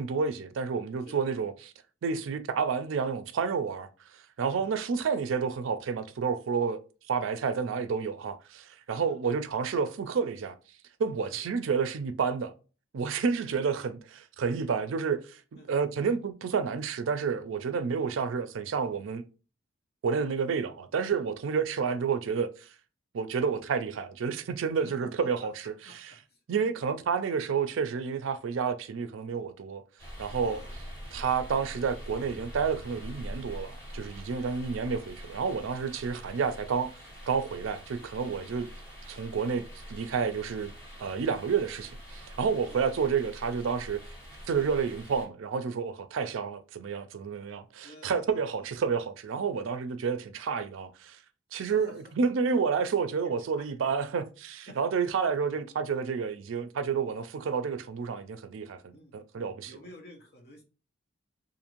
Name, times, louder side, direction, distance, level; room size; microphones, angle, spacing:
voice 1, 0.0-1.7 2.0-3.9 4.4-6.8 7.1-10.6 11.0-12.5 12.9-15.4 15.7-19.2 20.0-22.7 23.1-26.1 26.5-29.8 30.2-30.6 31.1-36.9 37.3-38.7 39.1-40.7 41.0-44.0 44.5-51.2 51.5-51.9 52.2-59.7, right 5 dB, 80° right, 0.4 m, -30 dB
voice 2, 25.8-26.4 30.4-30.8 34.4-34.6 36.1-36.3 38.5-38.7 42.7-43.0 47.8-48.4 50.2-50.3 51.6-52.1 53.2-53.6 54.7-54.8 58.9-60.6, equal, 55° left, 0.8 m, -52 dB
sound 1, 30.0-45.2, equal, 15° left, 1.6 m, -45 dB
2.6 x 2.5 x 2.9 m
head